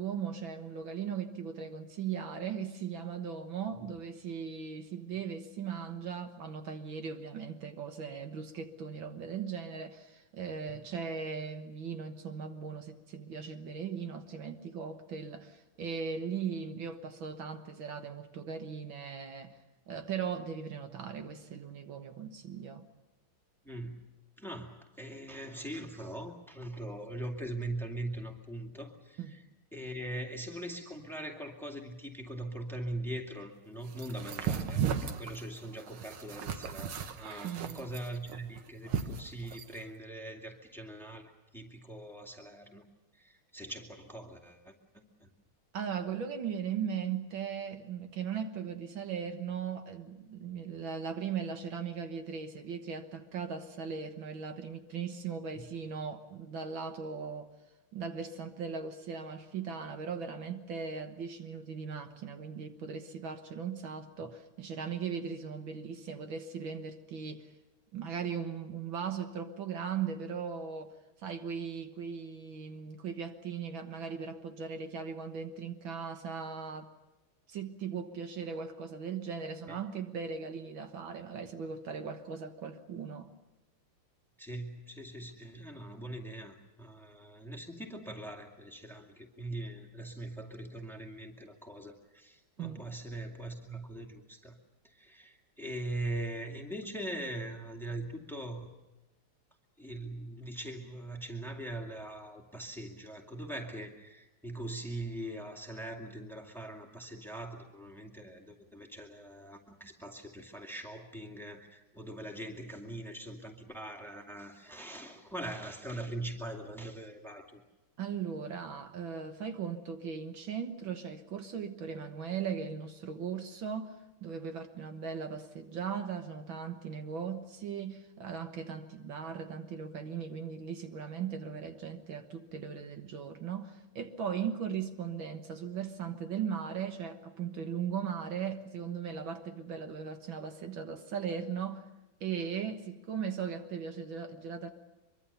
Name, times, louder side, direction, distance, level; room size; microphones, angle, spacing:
voice 1, 0.0-19.5 19.9-22.9 29.2-29.4 37.4-37.8 45.7-57.5 57.9-67.5 67.9-71.0 71.2-76.9 77.5-83.3 92.6-92.9 118.0-141.9 142.2-144.7, right 7 dB, 70° right, 2.1 m, -38 dB
voice 2, 23.6-24.1 24.4-29.4 29.7-42.8 43.1-45.3 55.6-55.7 64.2-64.3 79.7-79.8 84.4-94.6 94.8-98.7 99.8-117.6, right 1 dB, ahead, 2.2 m, -42 dB
sound 1, 34.0-39.8, right 7 dB, 85° right, 2.0 m, -35 dB
24.5 x 23.5 x 6.9 m
omnidirectional pair, 2.3 m